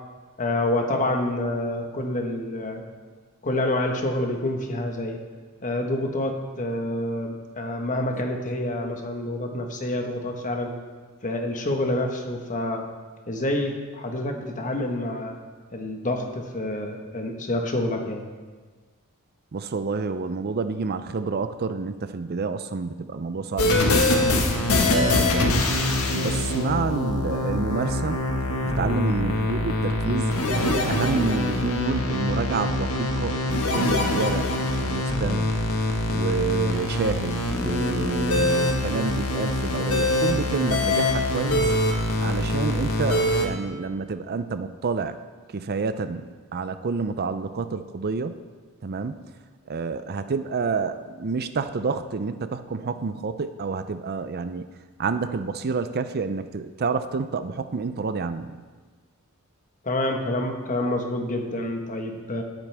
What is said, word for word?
آه، وطبعا آه، كل ال- كل انواع الشغل بيكون فيها زي آه، ضغوطات، آه، آه، مهما كانت هي مثلا ضغوطات نفسيه، ضغوطات فعلا في الشغل نفسه. فازاي حضرتك بتتعامل مع الضغط في سياق شغلك يعني؟ بص والله هو الموضوع ده بيجي مع الخبرة أكتر، إن أنت في البداية أصلا بتبقى الموضوع صعب شوية. بس مع ال- الممارسة تتعلم إن الهدوء والتركيز أهم من الاتنين دول. المراجعة الدقيقة لكل ورق مستند وشاهد وكلام بيتقال في الأوراق، كل كلمة تراجعها كويس، علشان أنت يعني لما تبقى أنت مطلع كفاية على كل متعلقات القضية، تمام، آه، هتبقى مش تحت ضغط ان انت تحكم حكم خاطئ، او هتبقى يعني عندك البصيرة الكافية انك ت- تعرف تنطق بحكم انت راضي عنه. تمام، كلام كلام مظبوط جدا. طيب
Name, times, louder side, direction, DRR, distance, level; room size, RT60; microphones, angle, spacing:
voice 1, 0.4-2.8 3.4-5.2 5.6-10.7 11.2-12.8 13.3-15.4 15.7-18.2 59.8-62.4, left 1 dB, 35° left, 3 dB, 1.4 m, -27 dB
voice 2, 19.5-24.3 24.7-25.8 26.1-28.2 28.6-34.5 34.8-35.6 36.1-41.7 42.2-45.2 45.5-48.4 48.8-49.3 49.7-54.7 55.0-58.6, right 4 dB, 45° right, 11 dB, 0.5 m, -29 dB
sound 1, 23.6-43.5, left 2 dB, 70° left, 1.6 m, -24 dB
17.0 x 9.2 x 3.5 m, 1.4 s
head